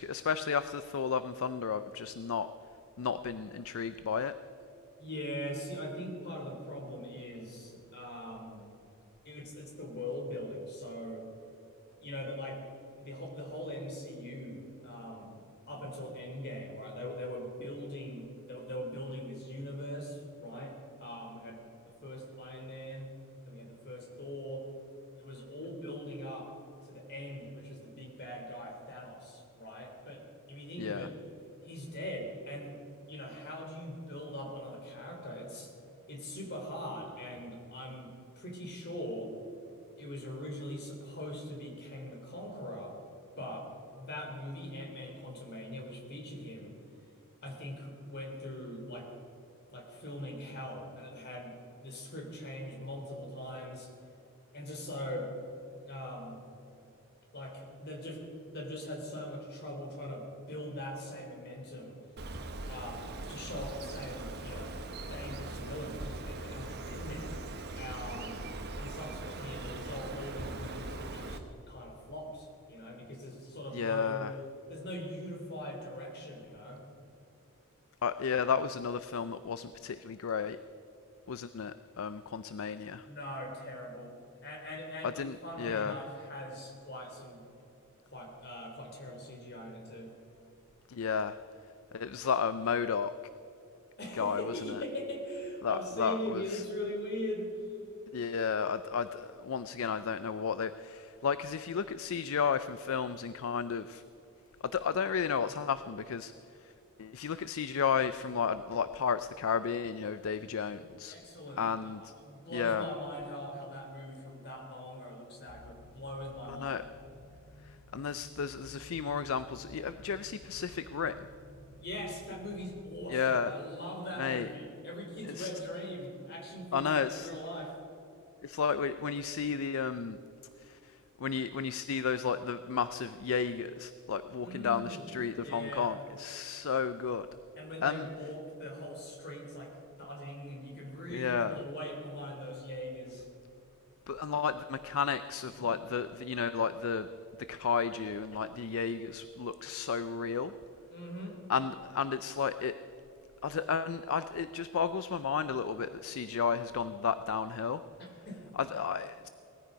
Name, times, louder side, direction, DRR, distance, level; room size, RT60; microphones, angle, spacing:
voice 1, 0.0-2.5 3.0-4.3 30.8-31.1 73.7-74.3 78.0-80.6 81.3-83.1 85.0-86.0 90.9-91.4 91.9-93.1 94.1-94.8 95.6-96.6 98.1-104.0 104.7-106.3 107.0-111.2 111.6-112.1 112.5-112.9 116.5-116.8 117.7-121.2 123.1-123.5 124.2-124.5 125.2-125.5 126.7-127.3 128.4-130.2 130.6-137.3 137.8-138.1 141.1-141.6 144.1-147.1 147.5-150.5 151.5-152.8 153.4-157.8 158.6-159.3, left 6 dB, 65° left, 14 dB, 0.4 m, -33 dB
voice 2, 5.0-8.7 9.2-11.3 12.0-12.6 13.0-21.6 22.0-23.1 23.4-24.7 25.2-26.5 26.8-30.2 30.5-31.2 31.6-32.8 33.1-35.7 36.1-39.3 40.0-43.0 43.4-43.7 43.9-46.7 47.4-49.1 49.7-51.5 51.8-53.9 54.5-55.3 55.8-56.4 57.3-58.2 58.5-62.0 62.7-64.7 65.1-67.3 67.7-68.4 68.8-71.4 71.7-74.3 74.7-76.9 83.0-87.4 88.1-90.1 94.0-97.5 105.5-105.7 111.1-116.9 121.8-127.7 134.4-135.1 135.4-135.9 137.6-143.3 145.6-145.8 150.9-151.4 158.0-158.4, left 1 dB, 50° left, 2 dB, 3.3 m, -41 dB
Bird, 62.2-71.4, right 2 dB, 50° right, 1.1 m, -41 dB
sound 1, 115.5-122.9, left 1 dB, 85° left, 1.2 m, -54 dB
19.5 x 14.0 x 5.1 m, 2.9 s
head